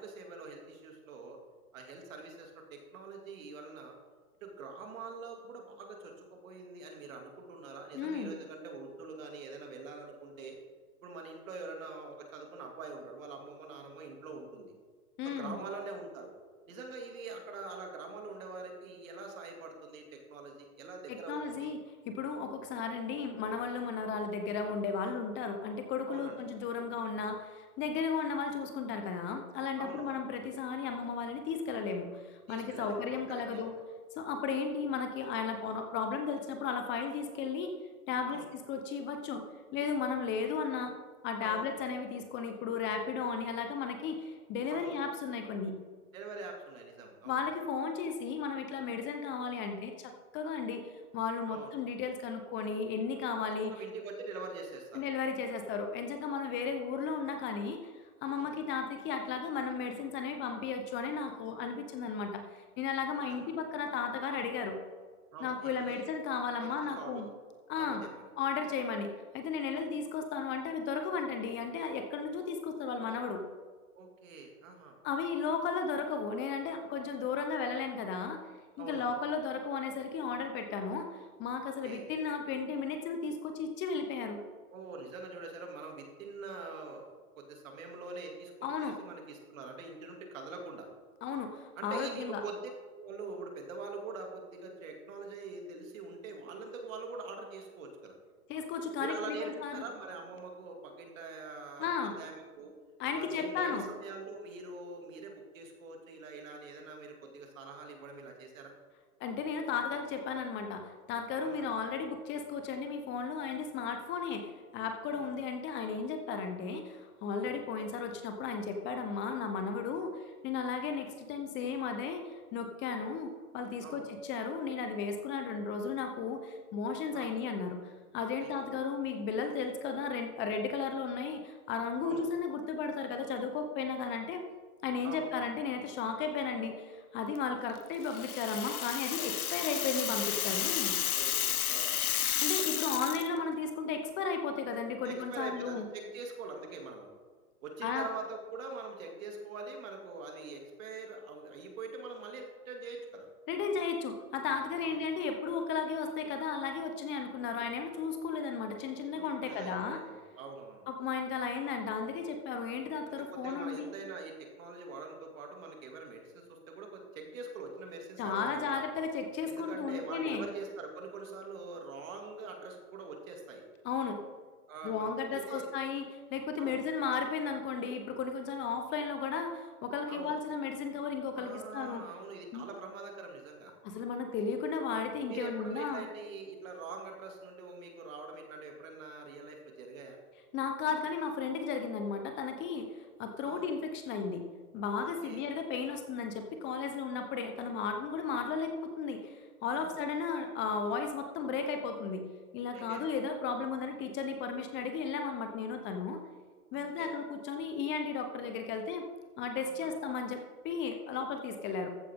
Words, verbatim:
సేవలో హెల్త్ ఇష్యూస్‌లో ఆ హెల్త్ సర్వీసెస్‌లో టెక్నాలజీ వలన ఇటు గ్రామాల్లో కూడా బాగా చొచ్చుకుపోయింది అని మీరు అనుకుంటున్నారా? నిజంగా హ్మ్. ఈరోజు ఎందుకంటే వృద్ధులు గాని ఏదైనా వెళ్ళాలనుకుంటే ఇప్పుడు మన ఇంట్లో ఎవరైనా ఒక చదువుకున్న అబ్బాయి ఉంటాడు. వాళ్ళ అమ్మమ్మో, నానమ్మో ఇంట్లో ఉంటుంది. సో, హ్మ్. గ్రామాల్లోనే ఉంటారు. నిజంగా ఇది అక్కడ అలా గ్రామాల్లో ఉండేవారికి ఎలా సహాయపడుతుంది టెక్నాలజీ? ఎలా టెక్నాలజీ దగ్గరవుతుంది? ఇప్పుడు ఒక్కొక్కసారండి మనవళ్ళు, మనవరాళ్ళ దగ్గర ఉండేవాళ్ళుంటారు. అంటే కొడుకులు అవునండి. కొంచెం దూరంగా ఉన్నా, దగ్గరగా ఉన్న వాళ్ళు చూసుకుంటారు కదా! అలాంటప్పుడు అవును. మనం ప్రతిసారి అమ్మమ్మ వాళ్ళని తీసుకెళ్ళలేము. మనకి తీసుకెళ్ళలేము. సౌకర్యం అవునండి. కలగదు. నిజంగా. సో, అప్పుడేంటి మనకి ఆయన పొర ప్రాబ్లమ్ తెలిసినప్పుడు అలా ఫైల్ తీసుకెళ్ళి టాబ్లెట్స్ అవును. తీసుకొచ్చి ఇవ్వచ్చు. లేదు మనం లేదు అన్నా ఆ అవును. టాబ్లెట్స్ అనేవి తీసుకొని ఇప్పుడు ర్యాపిడో అని అలాగా మనకి డెలివరీ అవును. యాప్స్ ఉన్నాయి కొన్ని. డెలివరీ యాప్స్ ఉన్నాయి. నిజం. అవును. వాళ్ళకి ఫోను చేసి మనం ఇట్లా మెడిసిన్ కావాలి అంటే చక్కగా అండి వాళ్ళు మొత్తం అవును. డీటెయిల్స్ కనుక్కొని ఎన్ని కావాలి మొత్తం ఇంటికొచ్చి డెలివరీ చేసేస్తారు. డెలివరీ చేసేస్తారు. ఎంచక్కా మనం వేరే ఊర్లో ఉన్నా కానీ అమ్మమ్మకి, అవును. తాతయ్యకి అట్లాగా మనం మెడిసిన్స్ అనేవి పంపియచ్చు అని నాకు అనిపించిందనమాట. నేనలాగా మా ఇంటి నిజంగా. పక్కన తాతగారు అడిగారు. అవును. నాకు ఇలా ఏమని? మెడిసిన్ కావాలమ్మా మెడిసిన్స్ నాకు ఆర్డర్ ఆ! ఆర్డర్ చేయమని. ఆర్డర్ చేయమని. అయితే నేనెళ్ళి తీసుకొస్తాను అంటే అవి దొరకవంటండి. అంటే ఎక్కడి నుంచో తీసుకొస్తారు వాళ్ళ మనవడు. ఓకే. ఆహా! అవి లోకల్‌లో దొరకవు. నేనంటే కొంచెం దూరంగా వెళ్ళలేను కదా! ఇంక అవునవును. లోకల్‌లో దొరకవు అనేసరికి ఆర్డర్ పెట్టాను. మాకసలు ఓకే. వితిన్ ఇరవై మినిట్స్‌లో తీసుకొచ్చి ఇచ్చి వెళ్ళిపోయారు. ఓహ్! నిజంగా చూడేసారా మనం వితిన్ కొద్ది సమయంలోనే అవును. తీసుకొచ్చేసి మనకిస్తున్నారు. అంటే ఇంటి నుండి కదలకుండా. అవును. అంటే ఇది ఇప్పుడు ఆరోగ్యంగా. కొద్దిగా వాళ్ళు ఇప్పుడు పెద్దవాళ్ళు కూడా కొద్దిగా టెక్నాలజీ తెలిసి ఉంటే వాళ్ళంతకు వాళ్ళు కూడా ఆర్డర్ చేసుకోవచ్చు కదా! చేసుకోవచ్చు. కానీ మీరలా కొన్ని కొన్ని సార్లు నేర్పించారా? మరి అమ్మమ్మకు పక్కింట ఆ! పెద్దాయనకు ఆయనకి ఆహ్, నేను చెప్పాను. లేని సమయాల్లో మీరు మీరే బుక్ చేసుకోవచ్చు. ఇలా ఇలా అని ఏదైనా మీరు కొద్దిగా సలహాలివ్వడం ఇలా చేశారా? అంటే నేను తాతగారికి చెప్పాననమాట. తాతగారు మీరు అవునండి. ఆల్రెడీ బుక్ చేసుకోవచ్చండి మీ ఫోన్‌లో. ఆయనది స్మార్ట్ ఫోనే. యాప్ కూడా అవును. ఉంది అంటే ఆయనేం చెప్పారంటే, ఆల్రెడీ పోయినసారొచ్చినప్పుడు ఆయన చెప్పాడమ్మా నా మనవడు, నేను అలాగే నెక్స్ట్ టైమ్ సేమ్ అదే నొక్కాను. వాళ్ళు అవును. తీసుకొచ్చి ఇచ్చారు. నేనది వేసుకున్నాను రెండు రోజులు నాకు మోషన్స్ ఆ! అయినియి అన్నారు. అదేంటి అయ్యో! తాతగారు మీకు బిళ్ళలు తెలుసు కదా! రెడ్ రెడ్ కలర్‌లో ఉన్నాయి. ఆ రంగు అవును. చూసన్నా గుర్తుపడతారు కదా! చదువుకోకపోయినా గాని అంటే, ఆయనేం అవును. చెప్పారంటే నేనైతే షాక్ అయిపోయానండి. అది వాళ్ళు కరెక్టే పంపించారమ్మా. కానీ అది ఎక్స్‌పైర్ అయిపోయింది పంపించారు. అయ్యయ్యో! ఆ! అంటే ఇప్పుడు ఆన్‌లైన్‌లో మనం తీసుకుంటే ఎక్స్‌పైర్ అయిపోతాయి కదండీ కొన్ని కొన్ని ఎక్స్‌పైర్ సార్లు. అయిపోయింది. అది చెక్ చేసుకోవాలి అందుకే మనము. వచ్చిన ఆ! తర్వాత కూడా మనం చెక్ చేసుకోవాలి. మనకు అది ఎక్స్‌పైర్ అవ్ అయిపోయుంటే మనం మళ్ళీ రిటర్న్ చేయొచ్చు కదా! రిటర్న్ చేయొచ్చు. ఆ తాతగారు అవును. ఏంటి అంటే ఎప్పుడు ఒకలాగే వస్తాయి కదా! అలాగే వచ్చినాయి అనుకున్నారు. ఆయనేమో చూసుకోలేదన్నమాట. చిన్న చిన్నగా ఉంటాయి కదా! చూసుకోలేదు. అవును. అవునవును. పాపం ఆయనకి అలా అయిందంట. అందుకే చెప్పారు. ఏంటి సో, తాతగారు కొద్దిగా మన ఫోనుంది ఎంతైనా ఈ టెక్నాలజీ వాడడంతో పాటు మనకేమైనా మెడిసిన్స్ వస్తే కూడా కొద్దిగా చెక్ చేసుకోవాలి. వచ్చిన మెడిసిన్స్ ఎలా చాలా ఉన్నాయి? జాగ్రత్తగా చెక్ చేసుకుంటూ ఎందుకంటే వాళ్ళు ఉంటేనే డెలివరీ చేస్తారు. కొన్ని కొన్ని సార్లు రాంగ్ అడ్రెస్‌కి కూడా వచ్చేస్తాయి. అవును. ఆ! మనం రాంగ్ అయితే అడ్రస్‌కొస్తాయి. లేకపోతే అవును. మెడిసిన్ మారిపోయిందనుకోండి. ఇప్పుడు కొన్ని కొన్ని సార్లు ఆఫ్‌లైన్‌లో కూడా అవును. ఒకళ్ళకివ్వాల్సిన మెడిసిన్ కవర్ ఆ! ఇంకొకళ్ళకిస్తారు. అవును. ఇది హ్మ్. చాలా ప్రమాదకరం నిజంగా. అసలు మనకు తెలియకుండా వాడితే ఇంకేమన్నా మీరెప్పుడన్నా ఉందా? ఇట్లాంటి ఇట్లా రాంగ్ అడ్రెస్ నుండి మీకు రావడం ఇట్లాంటివి ఎప్పుడన్నా రియల్ లైఫ్‌లో జరిగాయా? నాకు కాదు కానీ మా ఫ్రెండ్‌కి జరిగిందనమాట. తనకి ఆహ్, థ్రోట్ అవును. ఇన్ఫెక్షన్ అయింది. బాగా ఓకే. సివియర్‌గా పెయిన్ వస్తుందని చెప్పి కాలేజ్‌లో ఉన్నప్పుడే తను మాటలు కూడా మాట్లాడలేకపోతుంది. ఆల్ ఆఫ్ అవును. సడెన్ ఆహ్, వాయిస్ మొత్తం బ్రేక్ అయిపోతుంది. ఇలా కాదు అయ్యయ్యో! ఏదో ప్రాబ్లమ్ ఉందని టీచర్‌ని పర్మిషన్ అడిగి ఎళ్ళామనమాట నేను తను. వెళ్తే ఓకే. అక్కడ కూర్చొని ఈఎన్‌టీ డాక్టర్ దగ్గరికెళ్తే ఆహ్, టెస్ట్ ఆ! చేస్తామని చెప్పి లోపలికి తీసుకెళ్లారు.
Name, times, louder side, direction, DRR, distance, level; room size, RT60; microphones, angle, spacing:
voice 1, 0.0-1.4 1.7-3.9 4.4-6.1 6.4-10.6 11.0-14.7 15.2-16.3 16.7-21.7 26.1-26.4 29.8-30.2 32.5-33.7 38.3-38.5 41.4-41.6 44.7-45.0 46.1-47.4 51.5-51.8 53.7-55.1 58.4-58.6 63.3-63.5 65.3-66.0 66.6-67.2 67.7-68.3 73.9-75.0 78.8-79.2 81.8-82.1 84.7-87.0 87.4-88.5 88.8-90.9 91.8-92.7 93.0-98.1 99.0-102.7 103.1-108.7 111.4-111.7 115.1-115.3 117.4-117.6 123.8-124.1 127.1-127.3 128.4-128.7 132.0-132.3 135.0-135.3 141.1-142.1 142.9-143.0 145.0-147.1 147.6-153.3 154.8-155.0 159.1-160.9 163.3-168.8 169.5-173.6 174.7-175.7 176.6-176.8 180.1-180.4 181.4-183.7 185.3-190.2 193.4-193.7 195.0-195.4 199.7-200.0 202.7-203.1 206.7-207.1 209.7-209.9, right 4 dB, 60° right, 2 dB, 2.7 m, -44 dB
voice 2, 7.9-8.3 15.2-15.6 21.1-21.8 22.1-33.7 34.2-37.7 38.1-39.4 39.7-40.9 41.2-45.8 47.2-50.8 51.1-53.7 54.9-57.9 58.2-64.8 65.4-67.3 67.7-68.0 68.4-73.4 75.0-78.4 78.8-84.4 88.6-89.0 91.2-92.4 98.5-99.8 101.8-102.2 103.0-103.9 109.2-127.8 128.1-134.5 134.8-141.0 142.4-145.9 147.8-148.1 153.5-160.0 160.9-163.9 168.2-170.5 173.8-174.2 174.8-176.0 176.3-182.0 182.5-182.6 183.8-186.0 190.5-194.4 194.7-202.3 202.5-206.2 206.7-209.1 209.4-211.9, left 5 dB, 25° left, 6 dB, 0.9 m, -35 dB
Rattle (instrument), 138.0-143.3, left 11 dB, 75° left, 0.9 m, -32 dB
14.5 x 8.5 x 3.7 m, 1.5 s
hypercardioid pair, 125°, 45 cm